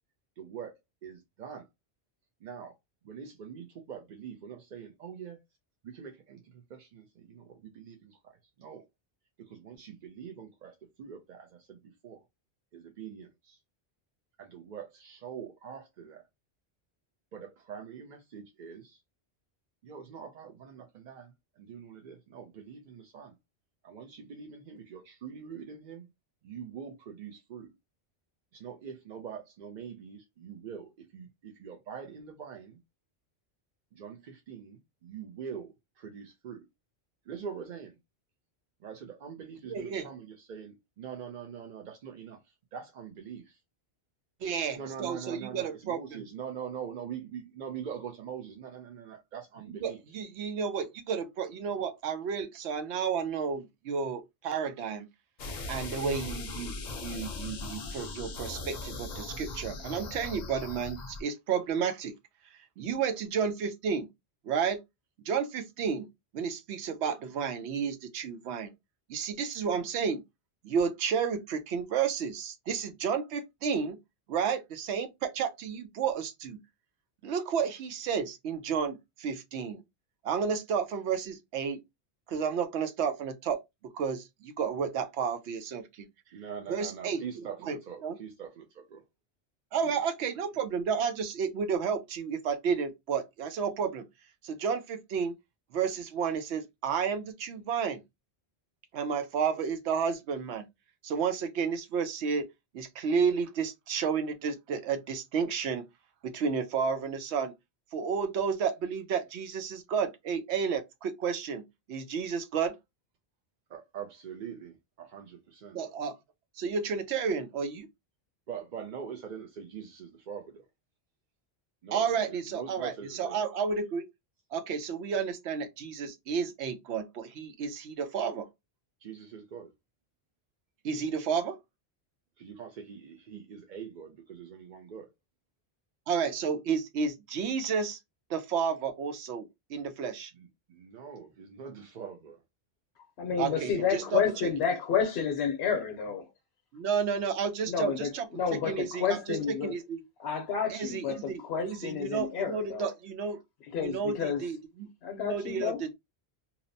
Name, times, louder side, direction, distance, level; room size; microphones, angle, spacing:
voice 1, 0.4-1.7 2.4-2.7 3.0-5.4 5.8-8.8 9.4-12.2 12.7-13.6 14.4-16.2 17.3-19.0 19.8-23.3 23.8-26.1 26.4-27.7 28.5-32.8 33.9-36.7 37.3-37.9 38.8-43.6 44.8-50.0 86.3-89.0 89.8-90.0 113.7-115.8 118.5-120.7 121.8-123.4 129.0-129.7 132.4-135.1 140.3-142.4 143.5-144.4, right 7 dB, 55° right, 0.6 m, -44 dB
voice 2, 39.6-40.1 44.4-46.2 49.7-55.1 55.7-62.1 62.8-64.1 64.4-64.8 65.2-66.1 66.3-68.7 69.1-70.2 70.6-74.0 74.3-76.6 77.2-79.8 80.2-81.8 82.3-83.6 83.9-86.1 86.7-88.2 89.7-94.0 94.4-95.4 95.7-98.0 98.9-100.7 101.0-102.5 102.7-105.8 106.2-107.5 107.9-111.6 111.9-112.8 115.7-116.2 116.6-117.9 121.9-124.0 124.5-128.5 130.8-131.6 136.1-138.0 138.3-140.3 143.4-144.5 146.7-148.3 148.7-150.0 150.7-153.4 153.8-155.9, right 6 dB, 85° right, 0.9 m, -31 dB
sound 1, 55.4-61.2, left 3 dB, 50° left, 0.6 m, -39 dB
voice 3, 143.2-146.3 147.7-149.7 150.2-152.9 153.7-154.4 155.0-155.8, left 7 dB, 75° left, 0.8 m, -30 dB
2.8 x 2.0 x 2.6 m
omnidirectional pair, 1.1 m